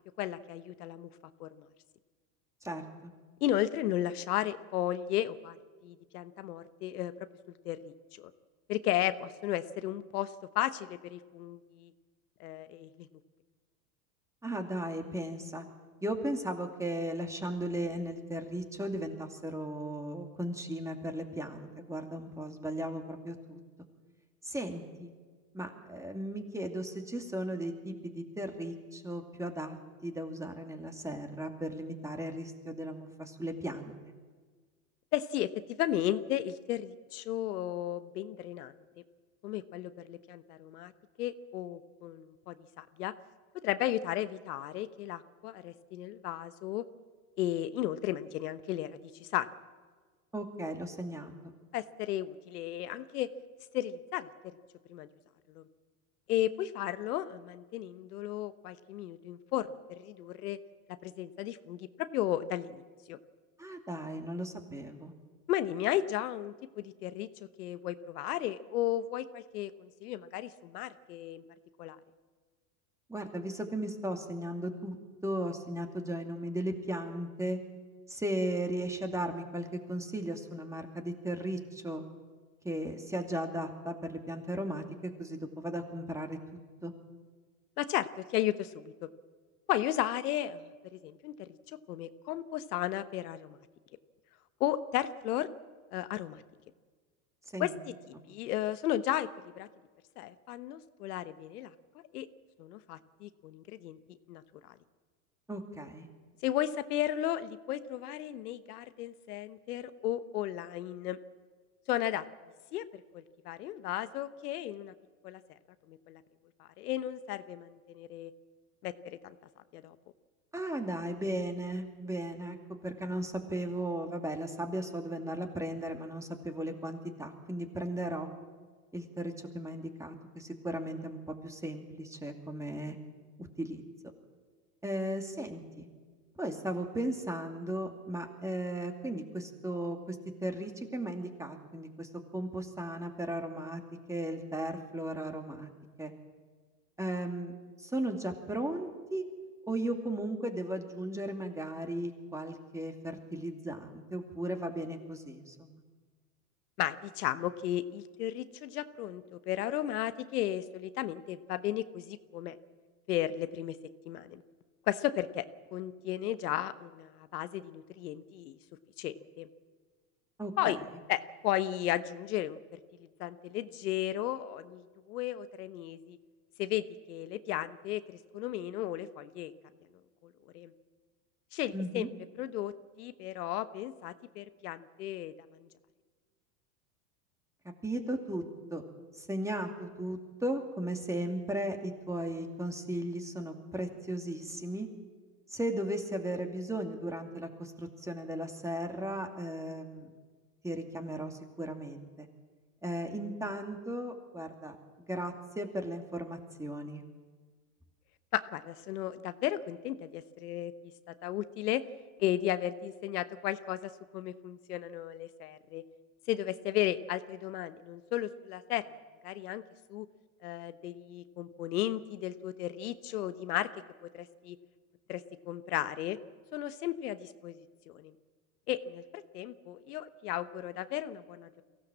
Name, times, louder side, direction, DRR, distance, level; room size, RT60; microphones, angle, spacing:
voice 1, 0.2-1.1 1.4-1.5 3.4-5.6 5.8-7.1 7.6-7.9 8.2-8.3 8.7-11.9 12.4-12.9 35.1-35.5 35.8-38.7 39.4-40.9 41.2-43.1 43.6-46.8 47.4-49.5 51.7-53.3 53.7-54.3 54.9-55.1 55.5-55.6 56.3-60.6 61.0-62.8 63.1-63.2 65.5-67.3 67.6-71.4 71.8-72.0 87.8-88.9 89.7-91.6 91.9-93.6 94.6-95.5 95.9-96.4 97.6-97.7 98.3-99.3 99.6-99.7 100.2-101.7 102.1-102.3 102.6-104.4 104.7-104.8 106.4-111.2 111.9-112.2 112.7-112.8 113.1-114.9 115.2-115.4 115.9-116.2 116.6-118.3 118.8-119.4 119.7-120.0 156.8-162.6 163.1-163.8 164.1-164.4 164.9-165.4 165.7-168.5 169.0-169.5 170.6-170.8 171.1-176.2 176.6-179.5 180.2-180.7 181.5-182.1 182.4-182.7 183.0-185.7 208.3-210.7 211.1-211.8 212.2-215.8 216.3-218.8 219.2-219.6 219.9-220.1 220.4-223.7 224.0-224.6 225.1-226.2 226.5-227.6 227.9-228.1 228.7-231.6, left 13 dB, 80° left, 11 dB, 1.1 m, -34 dB
voice 2, 2.6-3.1 14.4-15.7 16.0-23.6 24.4-25.1 25.5-29.8 30.0-34.1 50.3-51.3 63.6-65.1 73.1-75.0 75.2-77.6 78.1-82.0 82.6-86.4 86.8-86.9 97.5-97.8 105.5-106.1 120.5-122.6 122.8-128.3 128.9-133.0 133.4-133.8 134.8-135.9 136.4-143.8 144.1-145.7 146.0-146.1 147.0-149.2 149.7-155.8 170.4-170.7 181.7-182.1 187.6-188.4 188.7-188.8 189.1-194.9 195.5-200.1 200.6-202.3 202.8-204.8 205.1-207.0, right 1 dB, 5° right, 4 dB, 2.5 m, -36 dB
23.0 x 16.5 x 7.4 m, 1.5 s
hypercardioid pair, 110°, 45 cm